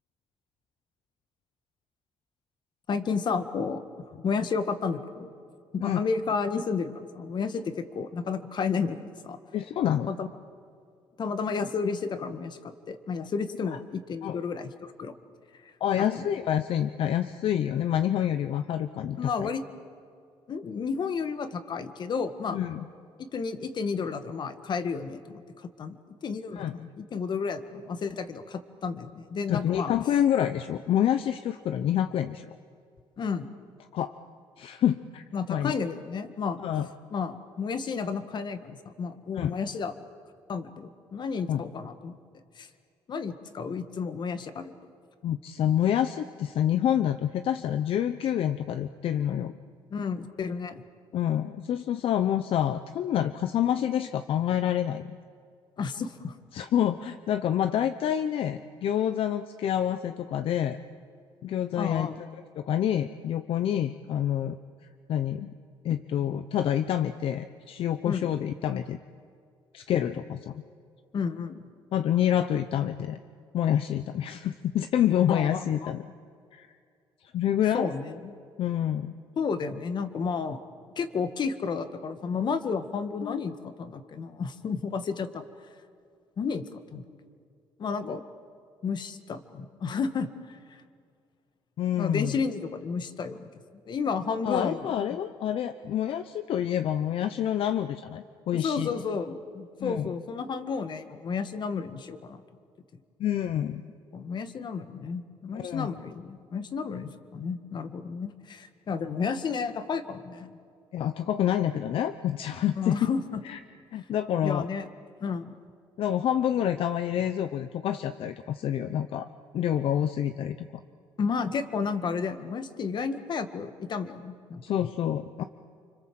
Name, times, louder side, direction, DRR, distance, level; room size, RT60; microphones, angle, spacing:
voice 1, 2.9-3.8 4.2-5.3 5.7-9.4 10.1-10.3 11.2-15.2 15.6-16.3 19.2-19.6 20.5-22.6 23.2-26.0 26.2-29.9 33.2-33.5 35.3-36.6 37.1-39.9 40.5-42.2 42.6-42.7 43.1-44.7 49.9-50.8 55.8-56.4 61.8-62.1 68.1-68.3 71.1-71.7 75.3-75.9 77.7-78.3 79.4-80.6 81.0-85.4 86.4-86.6 86.9-87.0 87.8-88.2 88.8-90.8 92.0-93.5 93.9-94.9 98.5-102.4 104.1-110.6 112.8-113.4 114.4-114.9 115.2-115.5 121.2-124.6, left 5 dB, 50° left, 9 dB, 1.8 m, -32 dB
voice 2, 9.5-10.1 14.2-14.4 15.8-19.5 22.5-22.8 26.5-26.7 29.5-32.5 33.9-34.2 34.6-35.2 35.5-35.7 36.6-36.9 39.3-39.6 41.5-41.6 45.2-49.5 51.1-55.1 56.5-60.8 61.4-62.1 62.6-64.6 65.1-65.5 65.8-69.0 69.7-70.6 71.9-73.2 73.5-76.0 76.5-76.7 77.3-77.9 78.6-79.1 83.2-83.5 91.8-92.4 94.4-98.9 99.8-100.1 103.2-103.8 105.5-105.9 110.9-113.0 113.4-113.6 113.9-114.7 116.0-119.3 119.5-120.7 124.6-125.4, left 10 dB, 70° left, 10 dB, 0.8 m, -27 dB
29.0 x 26.0 x 7.8 m, 2.2 s
cardioid pair, 105°, 10 cm